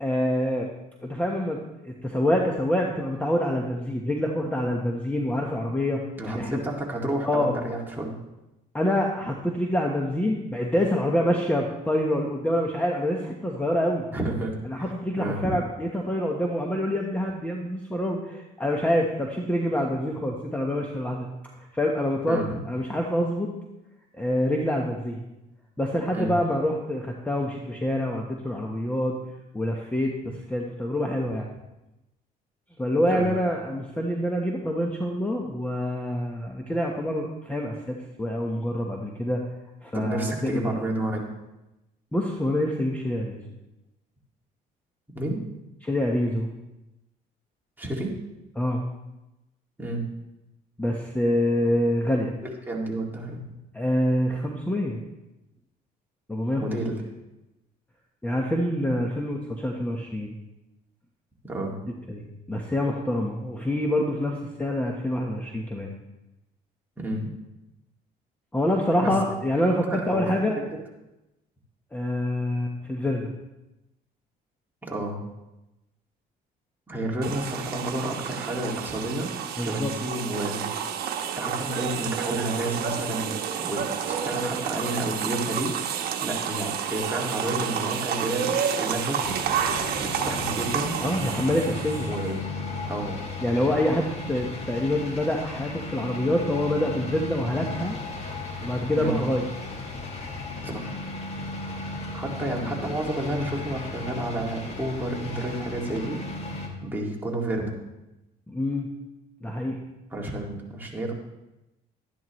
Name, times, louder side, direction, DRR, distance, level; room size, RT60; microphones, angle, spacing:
voice 1, 0.0-0.7 1.0-6.6 7.2-7.5 8.7-14.0 14.7-21.3 21.7-22.4 22.7-23.5 24.1-25.2 25.8-29.2 29.5-30.1 30.5-31.5 32.8-39.4 39.8-40.8 42.1-43.4 45.8-46.5 48.6-48.8 50.8-52.3 53.7-55.0 56.3-57.0 58.2-60.3 62.1-65.9 68.5-70.6 71.9-73.3 79.6-79.9 91.0-92.1 93.4-98.0 98.6-99.4 108.5-108.9 109.4-109.8, left 1 dB, 10° left, 0 dB, 1.1 m, -26 dB
voice 2, 6.2-8.1 14.1-14.9 15.2-15.5 22.3-22.6 26.1-26.3 33.1-33.3 39.9-41.3 45.2-45.4 47.8-48.2 49.8-50.0 52.4-53.4 56.6-57.0 61.4-61.8 67.0-67.3 69.0-69.1 69.7-70.2 74.8-75.2 76.9-79.3 79.6-80.7 81.3-85.7 86.2-89.4 89.8-91.0 92.1-92.4 92.9-93.2 99.0-99.1 100.6-100.9 102.1-106.2 106.8-107.7 110.1-111.1, right 1 dB, 10° right, -2 dB, 2.1 m, -30 dB
sound 1, 77.2-92.4, right 8 dB, 65° right, 1.0 m, -30 dB
sound 2, 89.2-106.7, left 3 dB, 40° left, 1.8 m, -35 dB
12.0 x 10.5 x 3.1 m, 0.97 s
cardioid pair, 110°, 17 cm